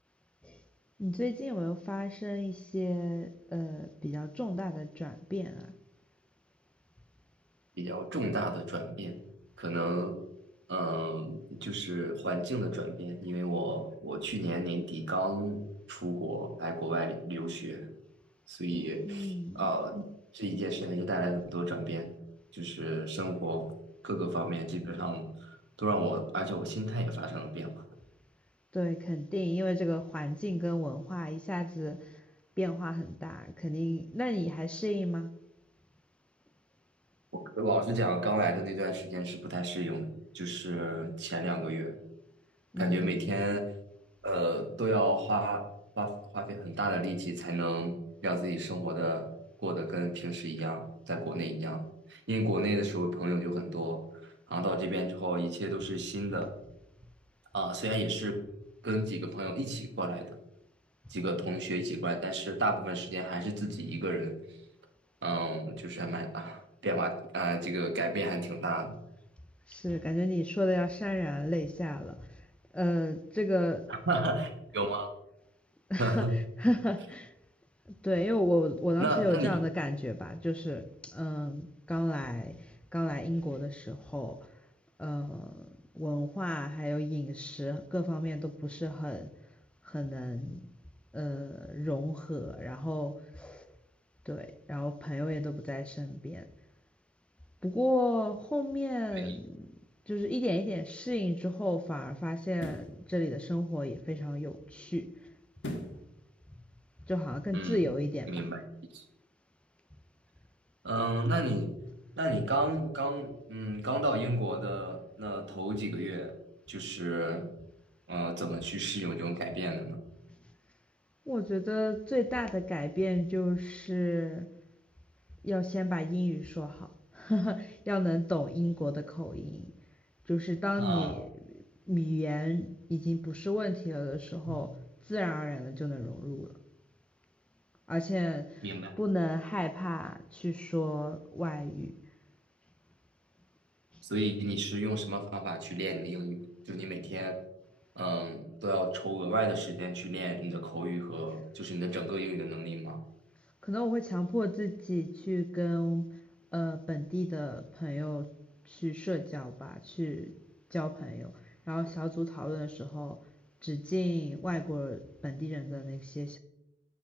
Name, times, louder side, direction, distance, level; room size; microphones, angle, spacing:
voice 1, 1.0-5.7 18.7-19.7 28.7-32.1 32.6-35.3 42.7-43.4 56.3-56.4 69.7-72.4 72.7-73.9 75.9-77.3 78.0-84.5 85.0-85.7 85.9-89.3 89.8-90.7 91.1-93.7 94.3-96.5 97.6-99.7 100.1-105.1 107.1-108.5 121.3-124.5 125.4-129.7 130.3-131.3 131.9-134.8 135.1-136.5 137.9-138.7 139.0-141.9 153.6-156.1 156.5-158.3 158.7-160.3 160.7-161.4 161.7-163.2 163.6-166.4, left 1 dB, 5° left, 0.4 m, -33 dB
voice 2, 7.8-9.2 9.6-10.2 10.7-15.6 15.9-17.9 18.5-20.0 20.3-22.1 22.5-23.7 24.0-25.5 25.8-27.7 37.6-40.1 40.3-41.9 42.8-43.6 44.2-45.6 46.0-49.3 49.6-51.8 52.1-56.5 57.5-58.4 58.8-60.3 61.1-64.4 65.2-69.0 74.1-75.1 76.0-76.3 79.0-79.5 99.1-99.4 107.5-107.8 108.3-108.6 108.9-109.0 110.8-111.7 112.2-116.3 116.7-117.5 118.1-120.0 130.8-131.2 134.4-134.6 138.6-138.9 144.0-147.4 148.0-153.0, right 1 dB, 70° right, 1.1 m, -33 dB
sound 1, 100.6-100.8 102.5-103.0 105.6-106.1 106.5-106.6, left 1 dB, 90° left, 1.2 m, -39 dB
8.4 x 5.7 x 4.3 m
head